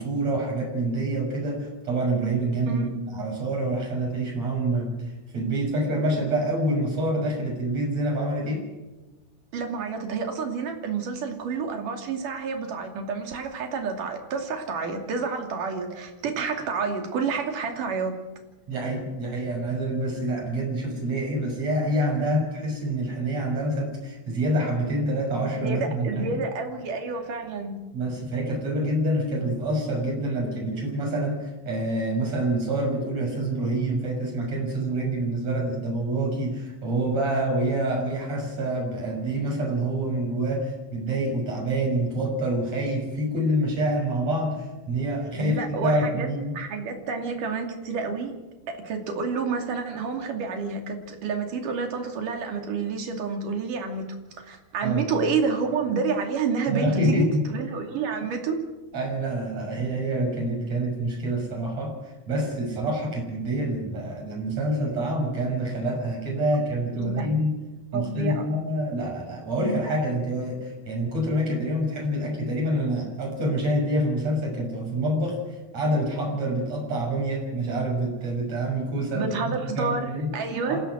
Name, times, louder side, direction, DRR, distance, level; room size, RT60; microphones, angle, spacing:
voice 1, 0.0-2.8 3.1-5.0 5.3-8.6 18.7-26.4 27.9-46.5 54.8-55.1 56.7-57.4 58.9-67.5 67.9-75.4 75.7-80.3 80.7-80.8, right 1 dB, 40° right, 0 dB, 7.7 m, -27 dB
voice 2, 9.5-18.1 25.5-27.9 45.3-46.3 46.5-48.3 48.7-54.1 54.4-58.6 67.0-67.3 67.9-68.4 79.1-80.8, right 5 dB, 55° right, 4 dB, 4.0 m, -29 dB
27.5 x 16.5 x 6.4 m, 1.1 s
omnidirectional pair, 4.7 m